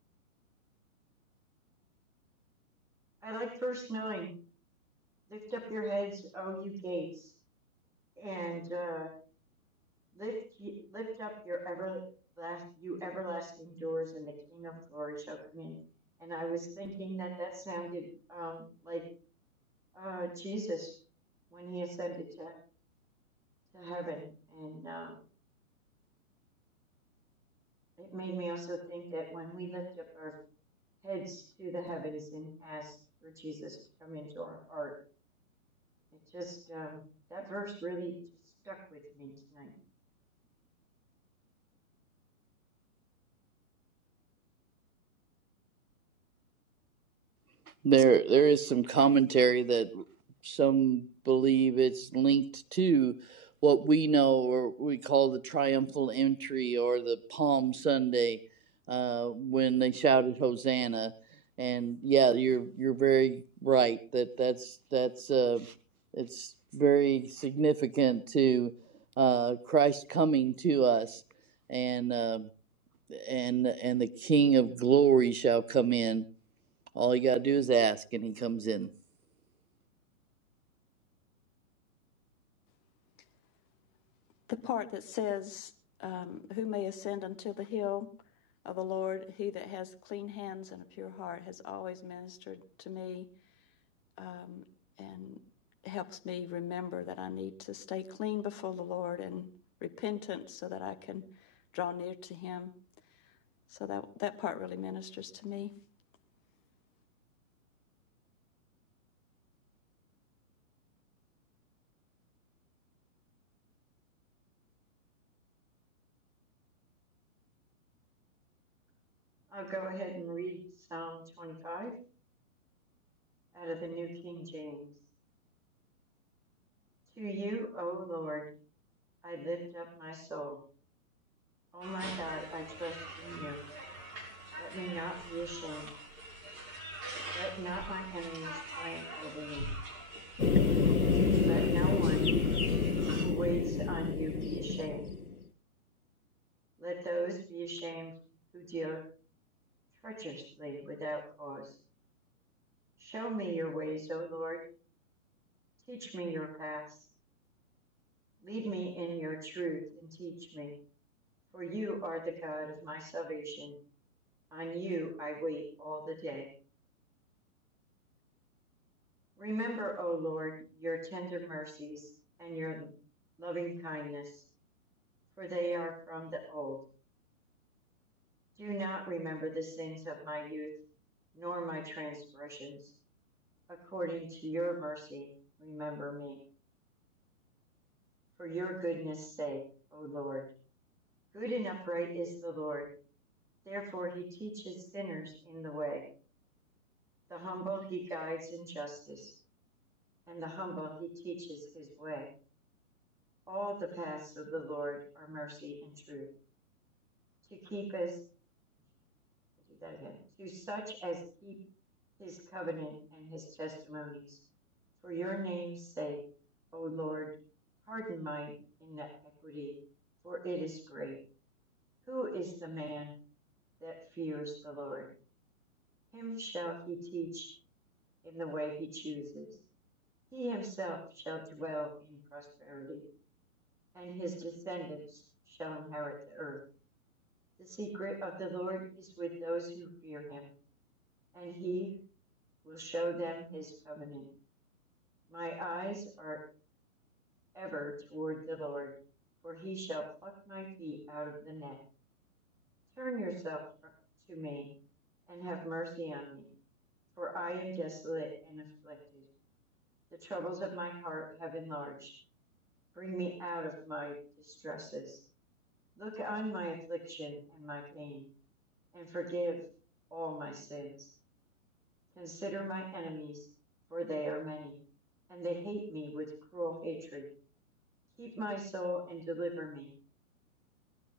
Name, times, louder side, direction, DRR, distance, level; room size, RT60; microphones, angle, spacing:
voice 1, 3.2-4.3 5.3-7.3 8.2-9.1 10.1-12.0 12.4-15.8 16.2-19.0 19.9-20.9 21.5-22.5 23.7-25.2 28.0-30.3 31.0-33.0 33.2-34.9 36.3-37.0 37.3-38.1 38.6-39.7 119.5-121.9 123.5-124.9 127.2-128.5 129.2-130.6 131.7-133.6 134.6-135.9 137.3-139.7 141.0-142.3 143.2-145.1 146.8-148.1 148.5-149.0 150.0-151.8 153.0-154.6 155.9-157.0 158.4-160.8 161.5-163.8 164.5-166.5 169.4-172.1 172.4-172.9 173.4-174.4 175.4-176.8 178.6-180.7 181.3-182.9 183.7-185.3 185.6-186.4 188.4-189.6 189.9-190.4 191.3-192.9 193.7-196.0 197.3-199.3 200.3-202.3 203.5-206.3 207.5-208.2 209.7-211.6 212.2-214.4 215.0-216.2 216.7-217.3 217.9-218.5 218.8-219.1 219.4-219.7 220.2-221.2 222.1-223.1 223.8-225.1 226.1-227.5 228.2-229.6 230.3-233.0 233.9-236.6 237.6-240.5 241.3-241.9 242.6-244.3 245.3-246.4 247.5-248.9 249.4-251.8 253.0-253.9 254.3-254.7 255.3-256.5 257.2-259.2 260.2-262.1 262.9-265.2 266.0-268.3 268.9-269.6 270.1-271.1 272.2-273.5 273.9-274.8 275.3-277.3 278.2-279.9, right 1 dB, 5° right, -2 dB, 4.3 m, -40 dB
voice 2, 47.8-50.0 50.4-58.4 58.9-61.1 61.6-65.7 66.1-68.7 69.2-71.2 71.7-72.5 73.1-76.2 76.9-78.9, right 7 dB, 80° right, 16 dB, 1.0 m, -27 dB
voice 3, 84.5-85.7 86.0-88.1 88.6-93.3 94.2-94.6 95.0-95.4 95.8-99.5 99.8-102.7 103.7-105.7, left 10 dB, 20° left, 9 dB, 1.1 m, -38 dB
sound 1, 131.8-143.2, right 1 dB, 25° right, 6.7 m, -44 dB
sound 2, 140.4-145.3, left 5 dB, 85° left, 1.4 m, -28 dB
21.0 x 12.0 x 4.0 m, 0.37 s
figure-of-eight pair, 130°, 42 cm